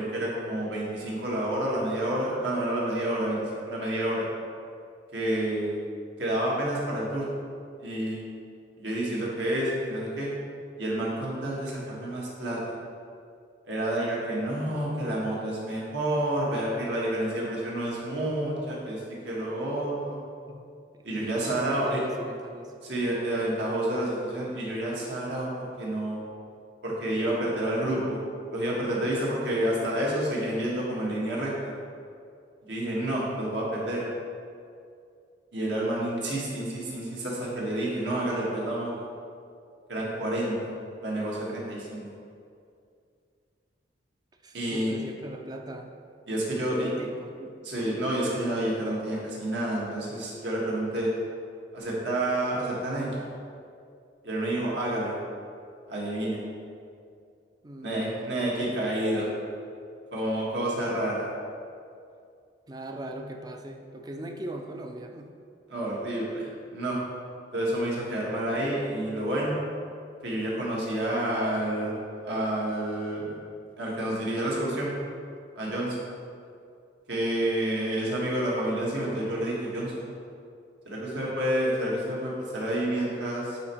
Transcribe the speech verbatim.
que era como veinticinco la hora, la media hora, no, no era la media hora, veinticinco, la media hora, que quedaba apenas para el tour. Y yo diciendo que es, que no sé qué, y el man con tal de sacarme más plata, era de que no, que la moto es mejor, vea que la diferencia de precio no es mucha, que esto y que lo otro. Y yo ya Sí, salado, ventajoso, eh, ventajoso. sí, de ventajosa la situación, y yo ya salado porque no, porque iba a perder al grupo, los iba a perder de vista porque hasta eso seguían yendo como en línea recta. Yo dije, no, los voy a perder. Y el hermano insiste, insiste, insiste hasta que le dije, no, hágate pues la moto, que eran cuarenta, la negocio treinta y cinco. Sí, Y, siempre la plata y es que yo, y el tiempo. sí, no, y es que la vieja no tenía casi nada, entonces yo le pregunté, ¿acepta, acepta Nequi? Y él me dijo, hágalo, adivine, Mm, Ne- Nequi caído, como cosa rara, nada raro que pase. Lo que es Nike en Colombia. mm, no, horrible, no. Entonces eso me hizo quedar mal ahí, y lo bueno, que yo ya conocía al, al, al que nos dirigía la excursión, a Johnson, que es amigo de la familia encima, entonces yo le dije, Johnson, ¿será que usted me puede, será que usted me puede prestar ahí mientras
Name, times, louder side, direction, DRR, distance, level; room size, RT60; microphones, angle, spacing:
voice 1, 0.0-4.3 5.1-5.8 6.2-7.3 7.8-8.2 8.8-10.3 10.8-12.7 13.7-20.2 21.0-22.0 22.8-26.2 26.8-28.2 28.5-31.7 32.7-34.0 35.5-38.9 39.9-40.7 41.0-42.0 44.5-44.9 46.3-46.9 47.6-51.1 51.7-53.1 54.2-55.1 55.9-56.4 57.8-59.3 60.1-61.3 65.7-67.0 67.5-69.6 70.2-71.9 72.2-73.3 73.8-74.9 75.6-76.0 77.1-80.1 80.8-83.6, right 1 dB, 70° right, -5 dB, 1.5 m, -29 dB
voice 2, 20.9-22.8 44.4-45.9 46.5-47.6 57.6-58.9 62.7-65.3, right 1 dB, 20° right, 4 dB, 0.4 m, -40 dB
8.9 x 4.3 x 3.0 m, 2.4 s
head